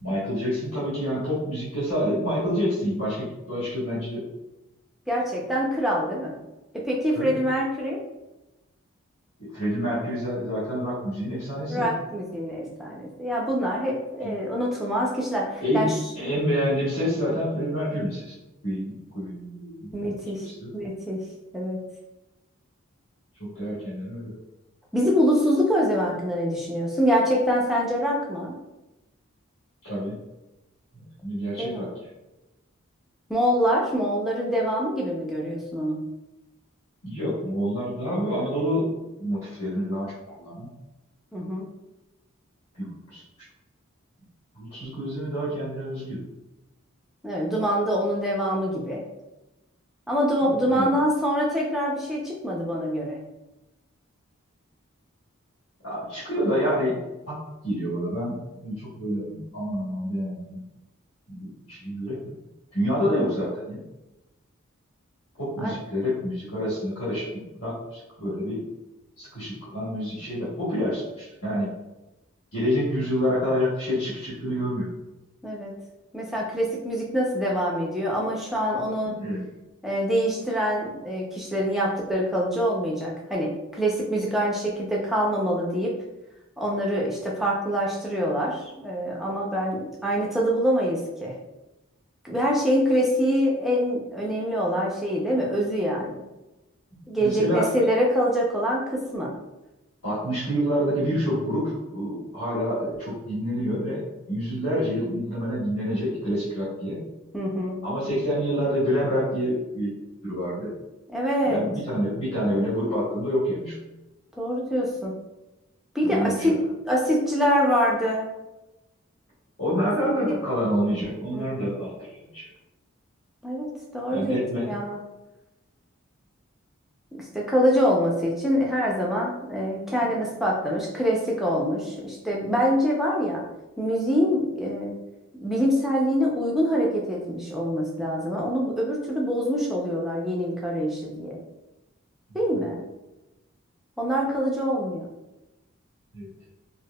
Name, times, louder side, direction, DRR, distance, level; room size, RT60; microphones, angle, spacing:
voice 1, 0.0-4.2 7.1-7.3 9.4-11.9 14.2-14.3 15.6-15.9 16.1-18.3 18.6-19.9 20.3-20.7 23.4-24.3 29.8-30.2 30.9-31.9 37.0-40.7 42.8-43.2 44.5-46.2 50.7-50.9 55.8-57.0 57.3-57.4 57.6-60.6 61.3-62.3 62.7-63.8 65.4-68.6 69.2-71.7 72.5-74.9 79.0-79.4 97.2-97.7 100.0-107.0 107.8-110.7 111.4-113.7 116.0-116.5 119.6-122.5 124.1-124.8 130.0-130.1 142.5-142.6 146.1-146.3, equal, 75° left, -11 dB, 1.4 m, -28 dB
voice 2, 5.1-6.3 6.7-8.0 11.7-16.0 19.9-21.2 21.5-21.8 24.9-28.5 31.6-31.8 33.3-36.0 41.3-41.7 47.2-49.0 50.1-53.2 65.6-65.7 75.4-75.8 76.1-79.1 79.8-85.9 86.6-91.3 92.2-96.2 97.1-99.3 107.3-107.8 111.1-111.6 114.4-115.1 115.9-116.6 116.8-118.3 120.3-120.4 121.3-121.7 123.4-125.0 127.1-133.4 133.8-135.0 135.4-141.4 142.3-142.8 144.0-145.1, equal, ahead, -3 dB, 0.4 m, -25 dB
4.4 x 2.1 x 2.2 m, 1.0 s
head